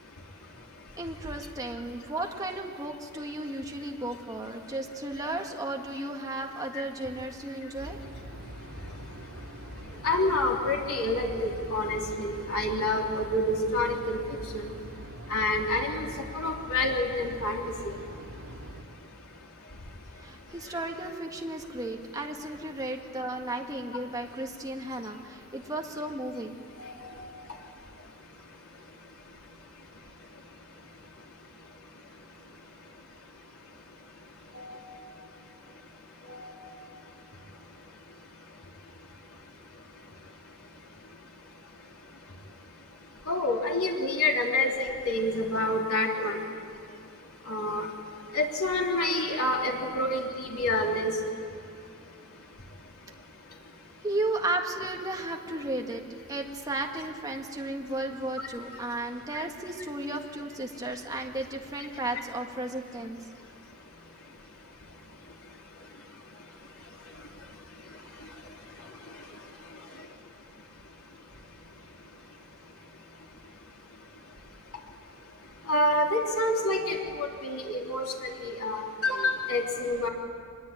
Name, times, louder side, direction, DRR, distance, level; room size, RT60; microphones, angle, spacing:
voice 1, 1.0-8.0 20.2-26.6 54.0-56.0 56.3-63.2, right 2 dB, 15° right, 2 dB, 1.8 m, -34 dB
sound 1, 7.7-18.8, right 1 dB, 70° right, 2.4 m, -43 dB
voice 2, 10.0-14.2 14.5-14.6 15.3-16.1 16.3-18.0 26.8-27.2 34.5-34.8 36.3-36.5 43.3-46.4 47.5-47.9 48.3-51.1 75.7-80.1, left 2 dB, 75° left, -1 dB, 3.5 m, -28 dB
24.0 x 21.5 x 9.0 m, 2.2 s
head